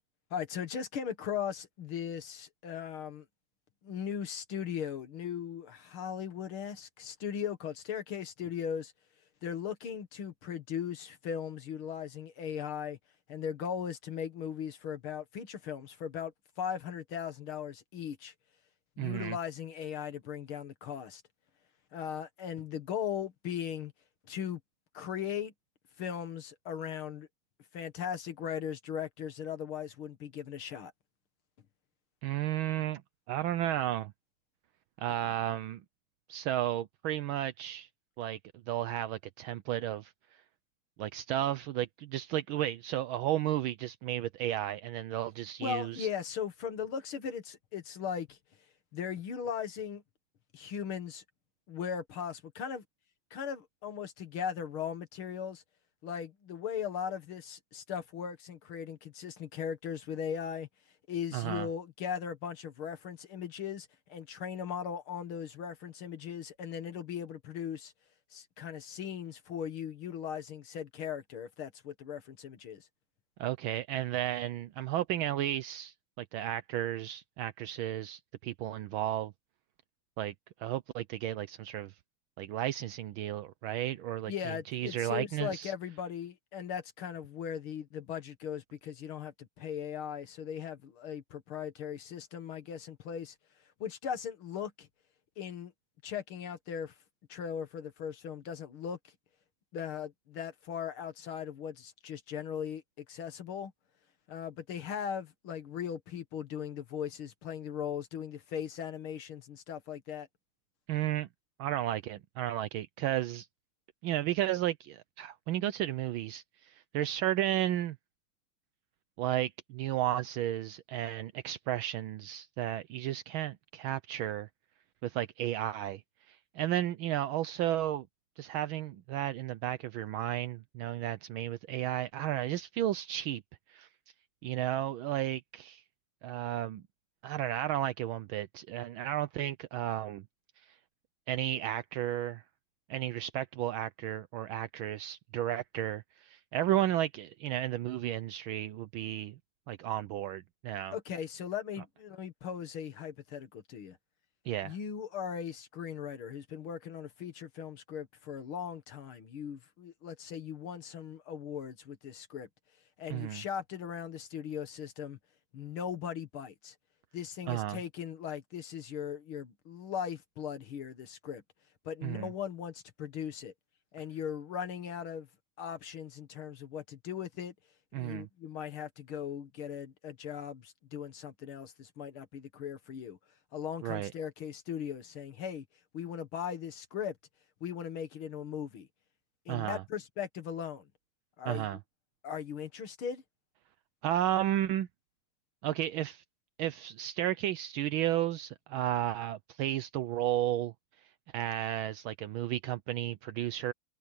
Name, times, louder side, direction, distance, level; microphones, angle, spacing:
voice 1, 0.3-3.3 3.8-8.9 9.4-13.0 13.3-16.3 16.6-18.3 19.0-21.2 21.9-23.9 24.3-24.6 24.9-25.5 26.0-27.3 27.7-30.9 45.6-48.4 48.9-50.0 50.5-51.2 51.7-52.8 53.3-55.6 56.0-60.7 61.1-67.9 68.3-72.9 84.3-93.4 93.8-94.9 95.4-95.7 96.0-96.9 97.3-99.0 99.7-102.8 103.1-103.7 104.3-110.3 150.9-154.0 154.6-162.5 163.0-165.2 165.5-166.7 167.1-171.4 171.9-173.5 173.9-175.3 175.6-177.5 178.0-183.2 183.5-185.6 185.9-187.1 187.6-188.9 189.5-190.9 191.4-191.8 192.2-193.2, left 8 dB, 80° left, 2.4 m, -38 dB
voice 2, 19.0-19.4 32.2-33.0 33.3-34.1 35.0-35.8 36.3-37.9 38.2-38.4 38.7-40.1 41.0-46.1 61.3-61.7 73.4-79.3 80.2-80.3 80.6-81.9 82.4-85.7 110.9-111.3 111.6-113.5 114.0-118.0 119.2-124.5 125.0-126.0 126.3-128.1 128.4-133.4 133.7-133.9 134.4-135.8 136.2-136.8 137.2-140.2 141.3-142.4 142.9-149.4 149.7-151.0 154.5-154.8 163.1-163.4 167.5-167.8 172.0-172.3 177.9-178.3 183.8-184.1 189.5-189.8 191.4-191.8 194.0-194.9 195.6-196.2 196.6-200.7 201.3-203.7, right 13 dB, 75° right, 1.5 m, -33 dB
omnidirectional pair, 2.3 m